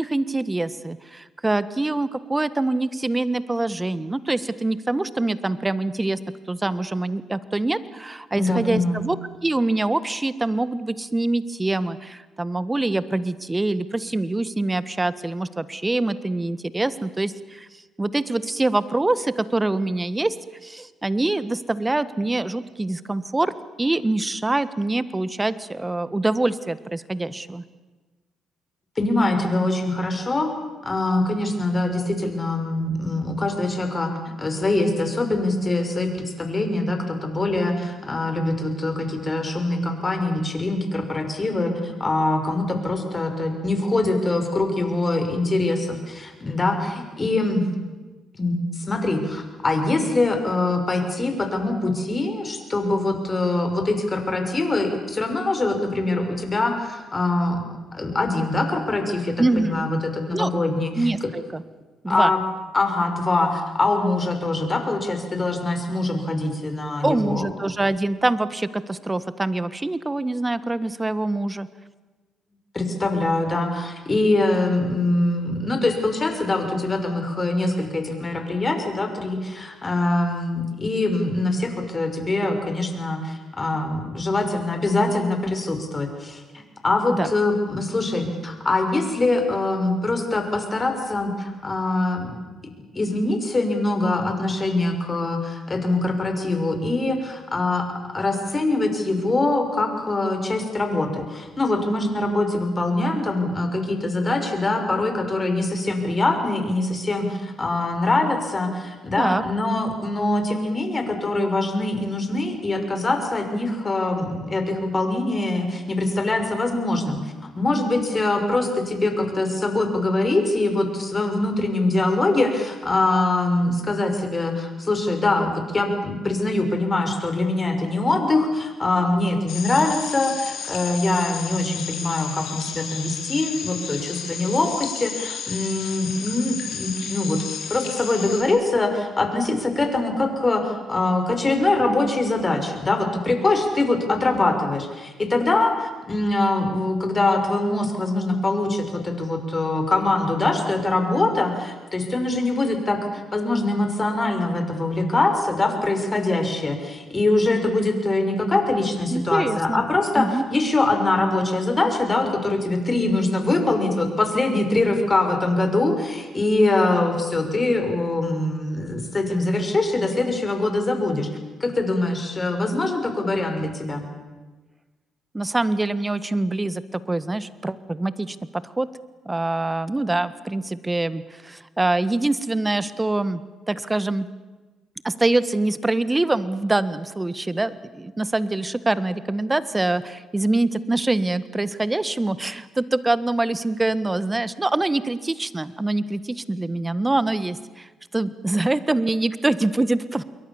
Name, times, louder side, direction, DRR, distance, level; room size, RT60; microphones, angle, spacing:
voice 1, 0.0-6.2 6.5-9.2 9.4-17.7 18.0-20.3 20.6-23.5 23.8-27.6 59.4-59.9 60.3-60.5 60.9-61.6 62.0-62.3 67.0-71.7 87.1-87.3 109.1-109.4 159.1-159.8 160.2-160.4 175.3-178.9 179.2-183.4 183.7-184.3 185.0-200.2, right 2 dB, 20° right, 15 dB, 1.6 m, -24 dB
voice 2, 8.3-9.0 29.0-30.5 30.8-47.7 48.4-57.6 57.9-61.1 62.1-62.4 62.7-67.5 72.7-92.3 93.0-97.9 98.1-171.3 171.6-174.0, left 2 dB, 30° left, 5 dB, 5.7 m, -23 dB
sound 1, 129.5-138.4, left 7 dB, 70° left, 4.1 m, -33 dB
27.5 x 22.5 x 7.3 m, 1.3 s
hypercardioid pair, 50°, 0 cm